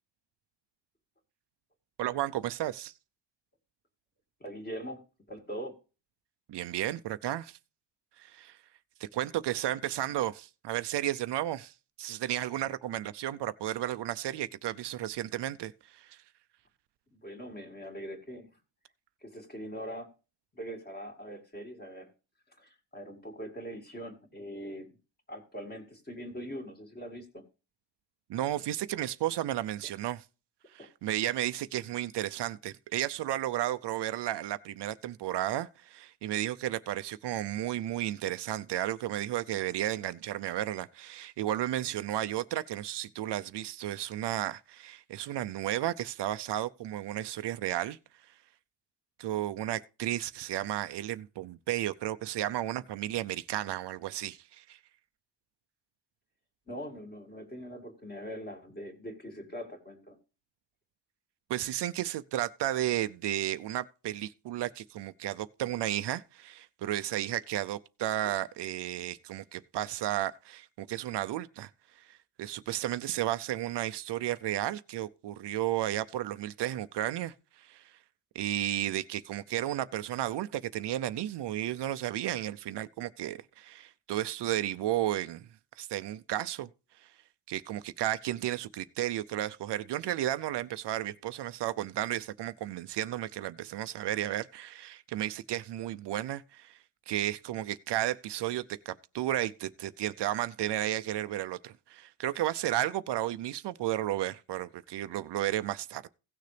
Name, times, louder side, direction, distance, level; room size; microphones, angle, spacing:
voice 1, 2.0-2.9 6.5-7.6 8.2-8.6 9.0-11.7 12.0-16.2 28.3-30.2 30.7-48.0 49.2-54.8 61.5-71.7 72.0-77.9 78.3-85.5 85.8-86.7 87.0-87.1 87.5-96.8 97.1-106.1, right 13 dB, 65° right, 0.6 m, -33 dB
voice 2, 4.4-5.0 5.3-5.8 17.1-18.5 19.2-20.1 20.5-22.1 22.6-25.0 25.3-27.4 30.8-30.9 56.7-60.2 68.2-68.3, equal, 20° left, 2.4 m, -42 dB
16.5 x 6.6 x 3.3 m
cardioid pair, 160°, 45 cm